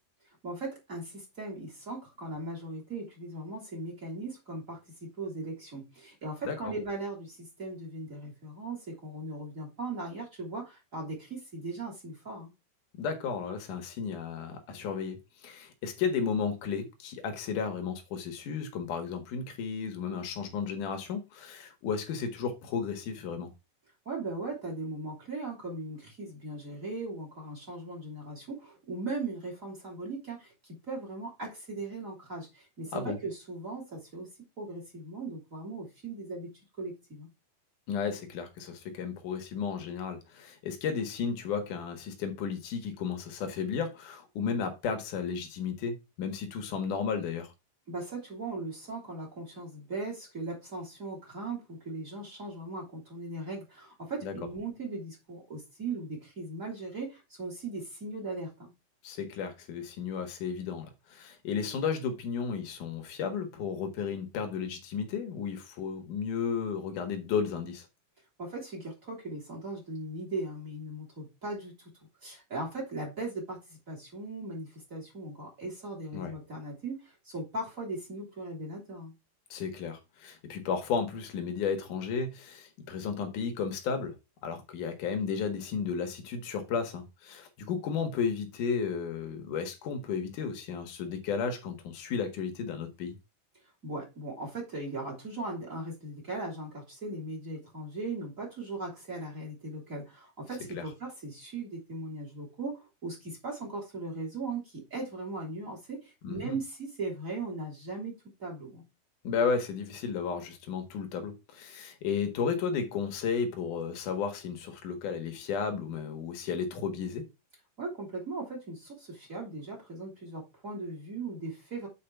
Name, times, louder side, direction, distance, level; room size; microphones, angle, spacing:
voice 1, 0.4-12.5 24.0-34.3 34.6-36.5 36.8-37.3 47.9-58.7 68.4-71.7 72.2-79.1 93.8-108.8 117.8-121.9, right 2 dB, 20° right, 2.7 m, -38 dB
voice 2, 13.0-23.5 32.9-33.2 37.9-47.5 54.2-54.3 59.0-67.9 76.1-76.3 79.5-84.2 84.4-93.2 100.8-100.9 106.2-106.6 109.2-117.2, left 6 dB, 55° left, 2.6 m, -33 dB
8.6 x 5.0 x 4.7 m
omnidirectional pair, 5.3 m